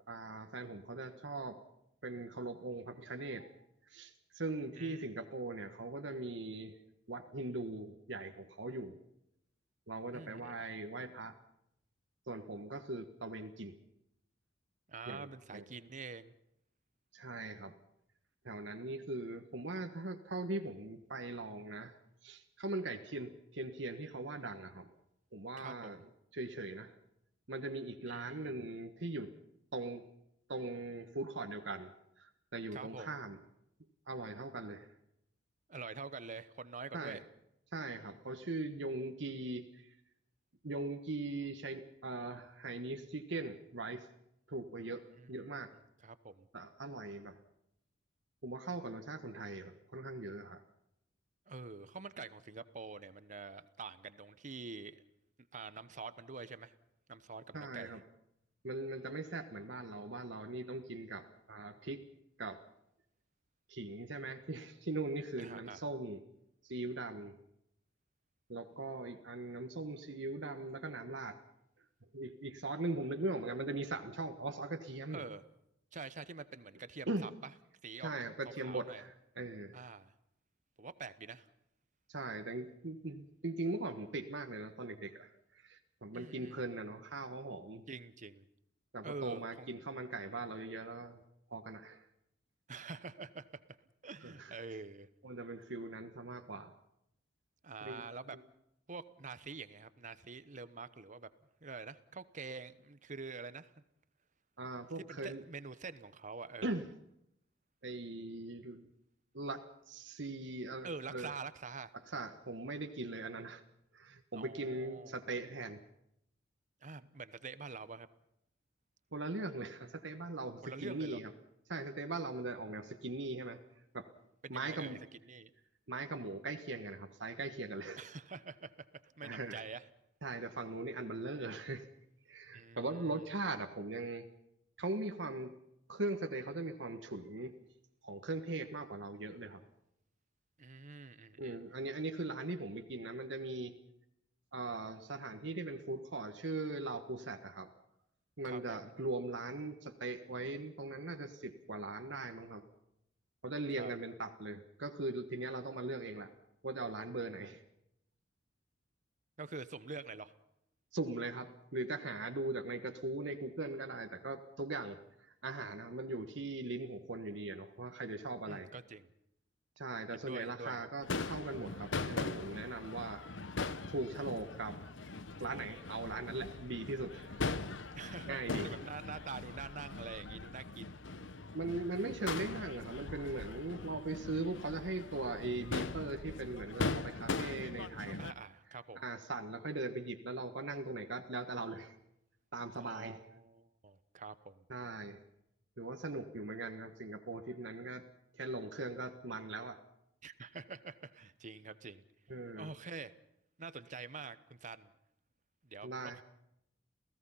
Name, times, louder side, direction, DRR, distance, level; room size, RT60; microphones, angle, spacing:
voice 1, 0.1-1.6 2.0-3.5 3.9-6.8 7.1-9.0 9.9-11.3 12.3-13.8 15.1-15.6 17.1-17.7 18.4-22.0 22.2-24.9 25.3-26.0 26.3-26.9 27.5-29.3 29.7-30.0 30.5-31.9 32.2-33.4 34.1-34.9 36.9-37.2 37.7-39.9 40.6-44.1 44.5-45.7 46.5-47.4 48.4-50.6 57.5-58.0 58.6-62.0 62.4-62.6 63.7-66.2 66.6-67.3 68.5-71.4 72.1-75.2 77.1-77.3 78.0-79.7 82.1-85.3 85.6-87.8 88.9-91.2 91.5-92.0 94.2-94.5 95.2-96.7 97.8-98.4 104.6-105.4 106.6-106.9 107.8-108.9 109.3-111.3 112.1-113.6 113.9-115.8 119.1-121.3 121.7-123.6 123.9-124.1 124.5-125.0 125.9-128.0 129.2-129.6 130.2-131.9 132.3-134.3 134.8-135.6 135.9-137.5 138.0-139.6 141.4-143.7 144.5-147.7 148.4-152.6 153.4-156.3 156.6-157.6 160.9-165.0 165.4-168.7 169.8-173.2 173.9-174.8 175.4-177.4 178.3-178.7 181.5-188.3 189.0-191.9 192.5-193.3 194.7-195.2 195.8-198.0 198.3-199.8 202.3-202.7 205.8-206.2, right 2 dB, 75° right, 6 dB, 1.4 m, -40 dB
voice 2, 4.7-5.1 10.1-10.6 14.9-16.3 25.6-26.1 28.1-28.5 32.7-33.1 35.7-37.2 45.2-45.5 46.0-46.5 51.5-55.0 55.5-56.7 57.1-58.0 65.4-65.8 75.1-75.4 75.9-77.5 77.8-78.1 78.6-79.0 79.7-80.1 80.8-81.5 86.1-86.6 87.9-88.5 89.0-89.7 92.7-93.4 94.0-95.1 97.6-98.4 98.9-101.3 101.6-103.7 105.0-106.9 110.8-111.9 114.4-115.1 116.8-118.1 120.6-121.2 124.4-125.0 125.3-125.5 128.0-128.7 129.2-129.8 132.5-133.2 140.6-141.6 148.4-148.9 153.8-153.9 159.4-160.3 168.5-169.1 170.1-170.9 177.9-181.0 188.2-189.0 192.8-194.7 200.2-202.0 202.6-203.1 203.6-204.9 205.6-206.2, right 4 dB, 40° right, 14 dB, 1.0 m, -46 dB
Crowd / Fireworks, 171.0-188.3, left 3 dB, 75° left, 1.0 m, -41 dB
28.5 x 17.0 x 5.6 m, 0.76 s
head